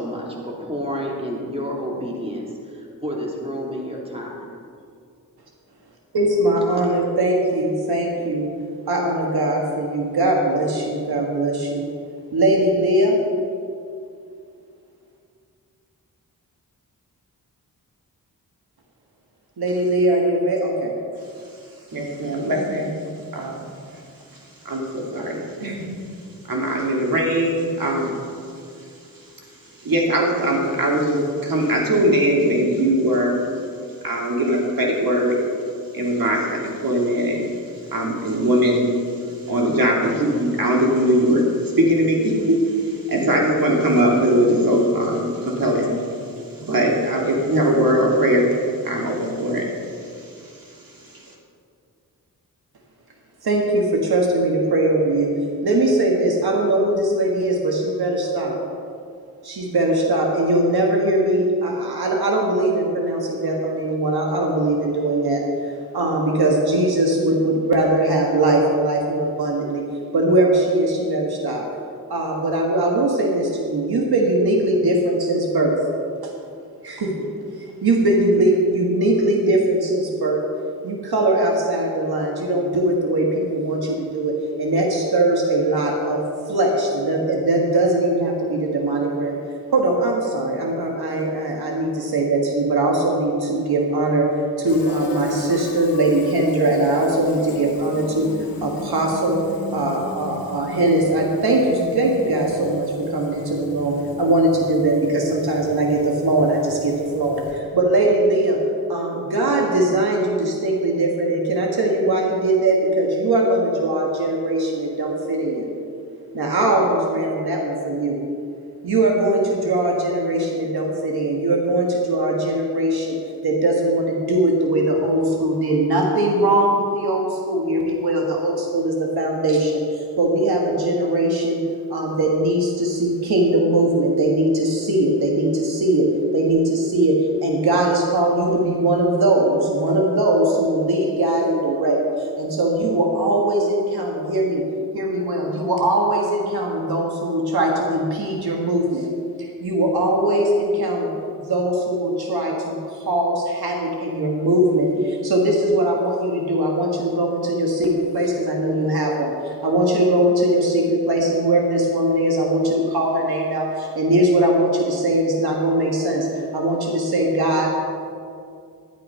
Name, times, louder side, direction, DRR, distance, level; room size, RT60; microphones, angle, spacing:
voice 1, 0.0-4.4, equal, 15° right, -3 dB, 3.3 m, -29 dB
voice 2, 6.1-8.5 8.9-11.9 12.3-13.2 19.6-20.9 53.4-55.3 55.6-58.6 59.4-69.9 70.1-71.7 72.1-75.8 76.8-77.3 77.6-80.4 80.8-89.4 89.7-94.3 94.6-98.3 98.6-99.4 99.7-108.6 108.9-115.7 116.3-118.2 118.8-123.2 123.4-131.6 131.9-144.7 144.9-149.1 149.6-151.1 151.5-167.7, right 1 dB, 80° right, 0 dB, 1.7 m, -20 dB
voice 3, 21.9-23.0 23.3-23.6 24.6-25.9 26.5-28.2 29.8-33.4 34.0-35.4 35.9-37.5 37.9-39.0 39.3-46.0 46.6-48.6 48.8-50.5 51.1-51.2, equal, 65° right, -1 dB, 2.7 m, -20 dB
Fill (with liquid), 94.6-107.8, left 3 dB, 65° left, 1.4 m, -35 dB
12.0 x 11.0 x 5.5 m, 2.4 s
cardioid pair, 70°, 37 cm